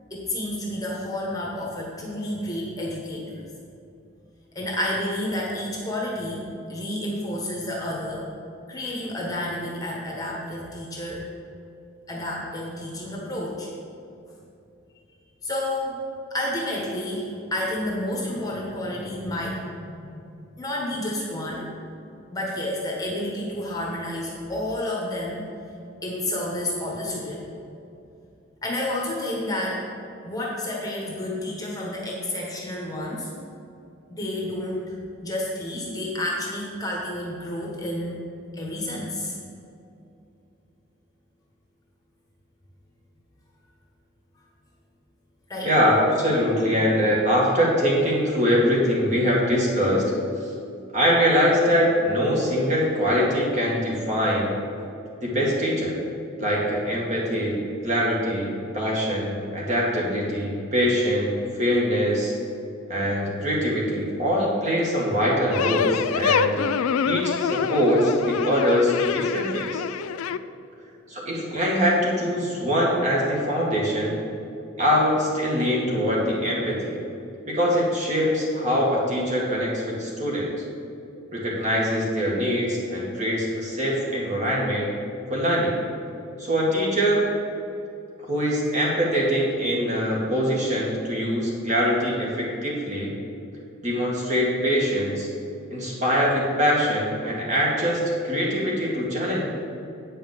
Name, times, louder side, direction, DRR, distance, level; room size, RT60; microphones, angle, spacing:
voice 1, 0.1-3.4 4.5-6.4 6.7-8.2 8.7-11.3 12.1-13.7 15.4-16.0 16.3-21.8 22.3-25.4 26.0-27.4 28.6-29.8 30.2-33.3 34.1-38.2 38.5-39.4 45.5-45.7, left 1 dB, 15° left, -3 dB, 1.2 m, -30 dB
voice 2, 45.6-50.0 50.9-54.5 55.2-56.0 56.4-62.3 62.9-66.6 67.0-69.8 71.1-74.2 74.8-77.0 77.5-80.5 81.3-84.9 85.3-85.8 86.4-87.2 88.2-93.1 93.8-95.3 95.7-98.0 98.2-99.4, equal, 35° right, -4 dB, 1.9 m, -23 dB
sound 1, 65.5-70.4, left 7 dB, 90° left, 0.3 m, -26 dB
8.6 x 5.6 x 6.7 m, 2.7 s
head